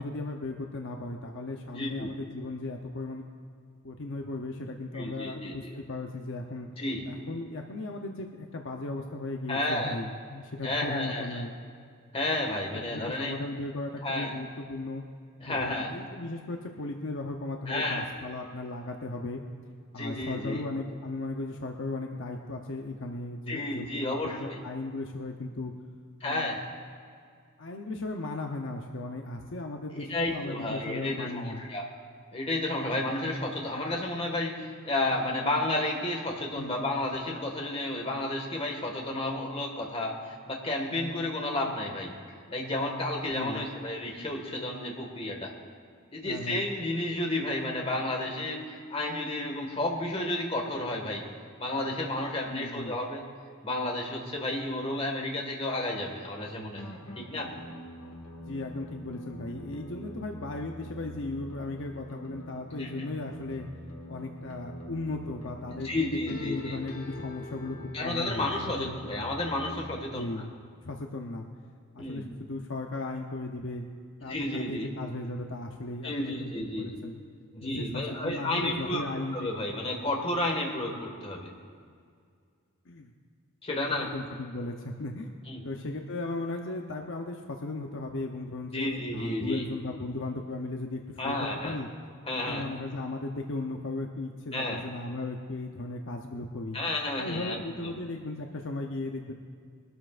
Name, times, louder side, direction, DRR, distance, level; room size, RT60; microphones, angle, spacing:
voice 1, 0.0-3.2 3.8-6.7 7.1-11.5 12.7-15.0 15.5-19.4 19.9-25.7 26.2-26.6 27.6-31.7 36.6-36.8 43.3-43.7 46.3-46.7 52.5-53.0 58.4-63.7 64.1-69.0 70.1-70.5 70.8-71.5 71.9-73.9 74.2-77.2 77.6-79.5 82.9-83.1 84.0-85.3 85.6-91.9 92.3-96.8 97.2-99.3, left 2 dB, 60° left, 2 dB, 0.8 m, -36 dB
voice 2, 1.7-2.1 4.9-5.7 6.8-7.1 9.5-10.0 10.6-11.4 12.1-13.3 14.0-14.3 15.4-15.9 17.7-18.1 20.0-20.6 23.5-24.6 26.2-26.6 29.9-31.9 32.3-42.1 42.5-45.5 46.1-51.2 51.6-53.2 53.6-57.5 62.8-62.9 65.8-66.8 67.9-70.2 72.0-72.2 74.2-74.9 76.0-77.0 77.5-79.0 79.3-81.5 83.6-84.1 85.4-85.6 88.7-89.6 91.2-91.8 92.3-92.6 94.5-94.8 96.7-97.9, left 1 dB, 30° left, 1 dB, 1.8 m, -32 dB
sound 1, 56.7-70.0, left 1 dB, 85° left, 1.8 m, -44 dB
22.0 x 12.5 x 2.5 m, 2.1 s
head